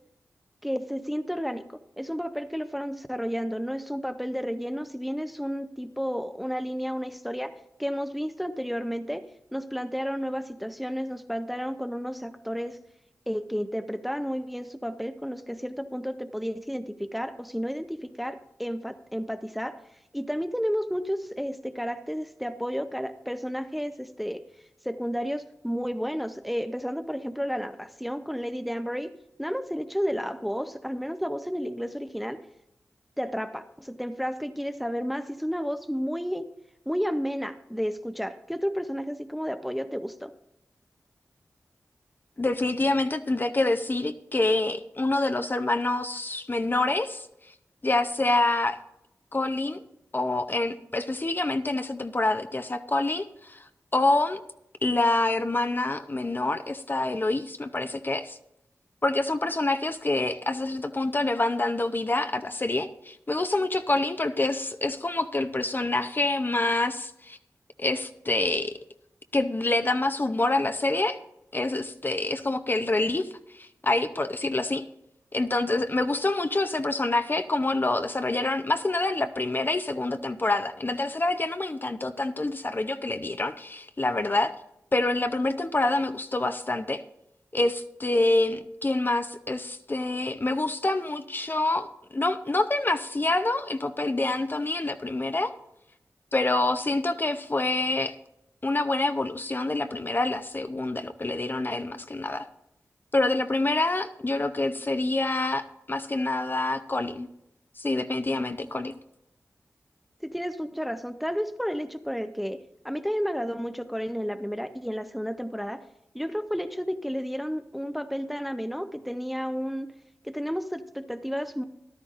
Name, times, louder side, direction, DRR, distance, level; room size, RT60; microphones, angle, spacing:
voice 1, 0.6-12.8 13.3-19.8 20.1-24.4 24.8-32.4 33.2-36.5 36.9-40.3 110.2-115.8 116.1-119.9 120.2-121.6, equal, ahead, 9 dB, 0.6 m, -32 dB
voice 2, 42.4-47.3 47.8-48.8 49.3-49.8 50.1-53.7 53.9-54.4 54.8-58.4 59.0-67.4 67.8-68.8 69.3-71.2 71.5-74.8 75.3-84.5 84.9-87.0 87.5-91.9 92.1-95.5 96.3-98.1 98.6-102.5 103.1-107.3 107.8-108.9, left 2 dB, 35° left, 9 dB, 0.6 m, -26 dB
14.0 x 12.0 x 2.5 m, 0.84 s
cardioid pair, 55°, 6 cm